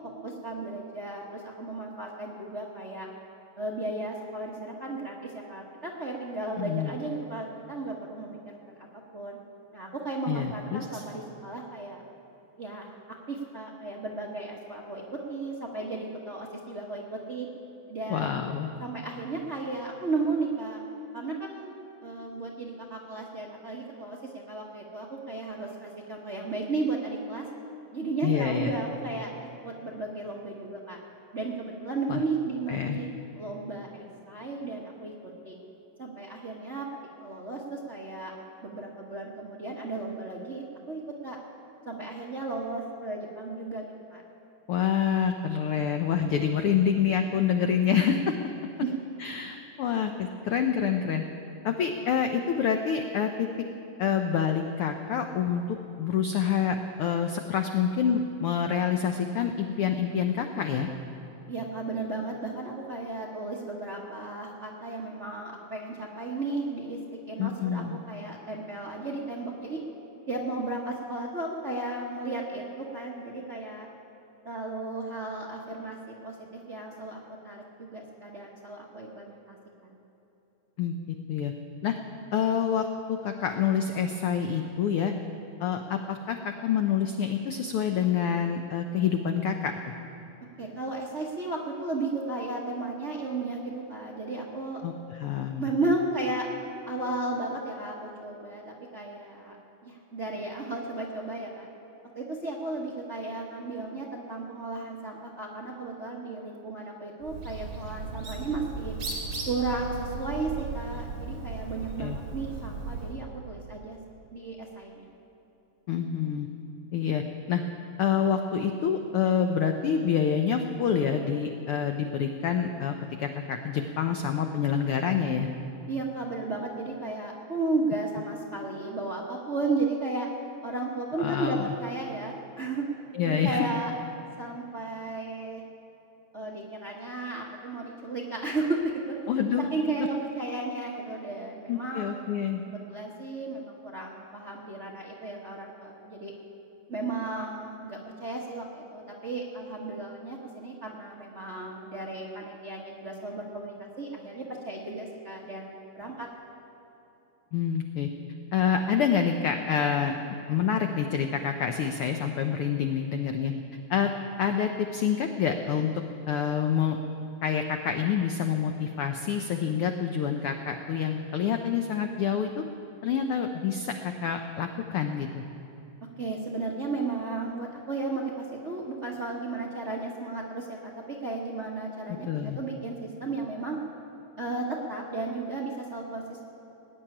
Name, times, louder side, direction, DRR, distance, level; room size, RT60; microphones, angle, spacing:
voice 1, 0.0-3.1 3.6-8.4 8.7-8.9 9.1-9.4 9.7-12.0 12.6-12.9 13.3-17.5 17.9-18.4 18.8-20.8 21.1-21.7 22.0-27.5 27.9-29.3 29.6-31.0 31.3-35.5 36.0-36.9 37.2-38.3 38.6-41.4 41.8-44.2 48.8-48.9 61.5-69.8 70.3-73.9 74.4-79.6 79.8-80.0 90.6-94.8 95.6-96.5 96.9-99.6 99.8-101.7 102.1-108.9 109.5-114.0 114.3-115.1 125.9-130.3 130.6-132.9 133.2-133.9 134.4-135.6 136.3-139.2 139.6-142.2 142.6-146.3 146.9-156.3 176.0-183.8 184.4-186.5, right 3 dB, 70° right, -3 dB, 0.6 m, -34 dB
voice 2, 6.6-6.9 10.3-11.0 18.1-18.7 28.2-28.7 32.1-32.2 32.7-33.0 44.7-48.4 49.2-51.2 51.6-53.5 54.0-60.9 67.4-68.0 80.8-81.5 81.8-82.0 82.3-85.1 85.6-89.7 94.8-95.7 112.0-112.2 115.9-116.5 116.9-117.6 118.0-125.5 131.2-131.7 133.1-133.6 139.3-139.6 141.7-142.6 157.5-158.1 158.5-160.1 160.5-163.5 163.9-164.1 164.4-167.0 167.4-172.6 173.0-175.4 182.3-182.6, left 8 dB, 90° left, 6 dB, 1.2 m, -27 dB
Bird, 107.2-113.2, right 4 dB, 40° right, 3.2 m, -36 dB
19.0 x 7.6 x 9.9 m, 3.0 s
omnidirectional pair, 3.4 m